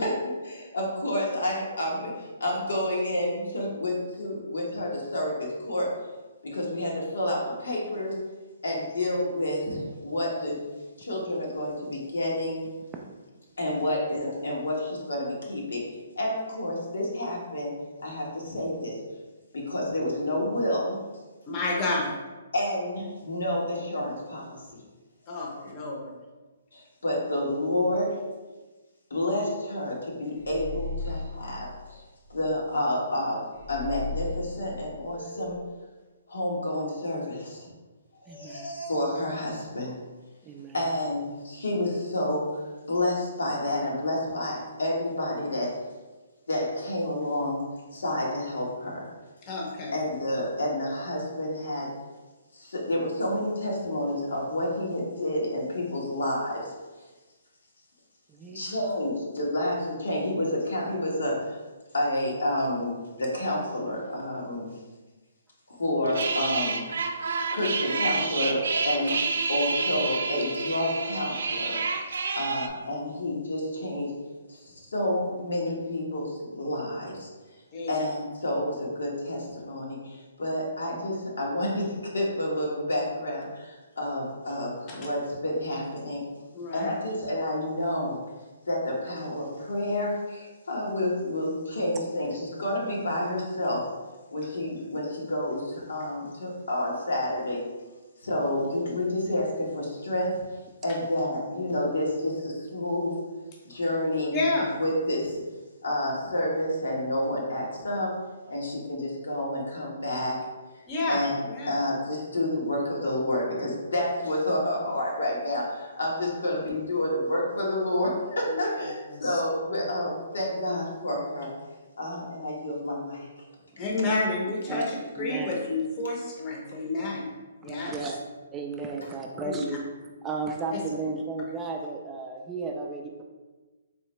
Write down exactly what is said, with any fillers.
Of course, I, I'm, I'm going in to, with, to, with her to surrogate court because we had to fill out the papers and deal with what the children are going to be getting and what is, and what she's going to be keeping. And of course, this happened, I have to say this, because there was no will. My God. And no insurance policy. Oh, Lord. But the Lord blessed her to be able to have the uh, uh, a magnificent and awesome homegoing service. Amen. For her husband. Amen. And she was so blessed by that and blessed by everybody that that came alongside to help her. Okay. And the and the husband had, so, there were so many testimonies of what he had did in people's lives. He changed, the lives had changed. He was a he was a a um the counselor um for um Christian counselor and also a drug counselor. Uh, and he just changed so many people's lives. And so it was a good testimony. But I just, I wanted to give a little background of, of what's been happening. Right. And I just, and I know that the power of prayer uh, will, will change things. She's going to be by herself when she, when she goes um, to, on Saturday. So we're just asking for strength and that, you know, there's just a smooth journey yeah. with this uh, service and no one acts up and she can just go and come back yeah. and yeah. Uh, just do the work of the Lord because that's what's on our heart right now. I'm just going to be doing the work for the Lord. So um, thank God for her. Um, and I yield my mic. Amen. And we touch and agree Amen. With you for strength. Amen. Yes. yes. Amen. God bless you. Um, Doctor Lynn, thank God that uh, he had already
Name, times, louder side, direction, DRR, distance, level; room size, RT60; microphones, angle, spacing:
voice 1, 0.0-5.9 6.4-8.2 8.6-10.6 11.0-12.6 13.6-15.9 16.2-17.7 18.0-19.0 19.5-21.0 22.5-24.6 26.7-28.2 29.1-32.0 32.3-35.6 36.3-37.7 38.3-39.9 40.7-45.8 46.5-47.6 47.9-49.1 49.9-51.9 52.5-56.7 58.5-61.6 61.9-64.7 65.8-66.8 67.5-71.8 72.4-74.1 74.5-77.3 77.9-86.2 86.7-88.2 88.6-93.8 94.3-97.6 98.2-100.4 100.8-103.2 103.6-104.4 104.8-105.4 105.8-108.2 108.5-110.4 111.1-111.4 111.7-121.5 122.0-123.3, left 1 dB, 90° left, -2 dB, 1.2 m, -29 dB
voice 2, 21.5-22.1 25.3-26.1 49.5-49.9 77.7-77.9 84.9-85.0 86.5-86.9 104.3-104.7 110.9-111.2 111.5-111.7 118.5-119.4 123.8-127.3 127.6-127.9 129.4-129.7 130.7-130.8, left 2 dB, 25° left, -2 dB, 0.7 m, -30 dB
sound 1, 30.4-32.5 33.5-35.6, left 3 dB, 60° left, 0.5 m, -37 dB
voice 3, 38.3-38.7 40.4-40.8 58.3-58.6 124.7-124.9 125.2-125.5 127.7-128.2 128.5-129.8 130.2-133.2, right 4 dB, 15° right, 1 dB, 0.3 m, -34 dB
sound 2, 66.1-72.7, right 4 dB, 75° right, 0.5 m, -29 dB
3.7 x 3.1 x 3.1 m, 1.2 s
hypercardioid pair, 165°, 0 cm